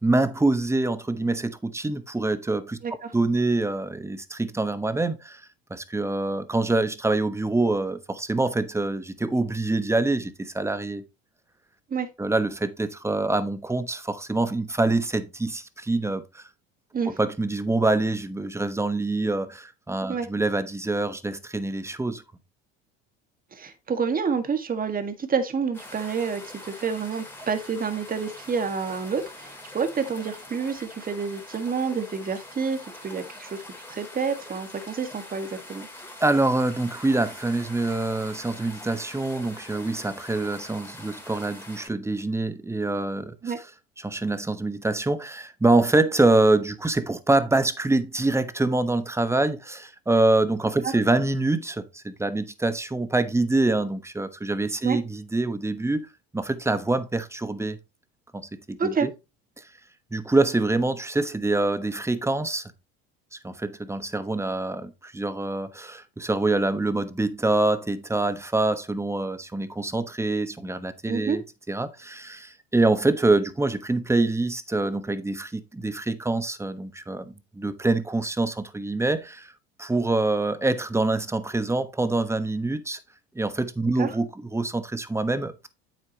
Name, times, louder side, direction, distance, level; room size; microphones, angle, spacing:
voice 1, 0.0-2.8 3.1-11.0 12.2-16.4 17.1-22.2 36.2-43.5 44.0-56.1 56.3-57.8 58.3-59.1 59.6-59.7 60.1-62.7 63.3-71.4 71.7-79.5 79.8-83.0 83.3-85.7, right 2 dB, 10° right, 1.1 m, -25 dB
voice 2, 23.5-33.6 33.9-35.9 43.4-43.6 50.8-50.9 54.8-55.0 58.8-59.1 71.1-71.4 84.0-84.1, right 5 dB, 25° right, 1.8 m, -28 dB
sound 1, 25.7-41.9, left 1 dB, 5° left, 3.2 m, -44 dB
8.9 x 7.5 x 2.9 m
supercardioid pair, 95°, 31 cm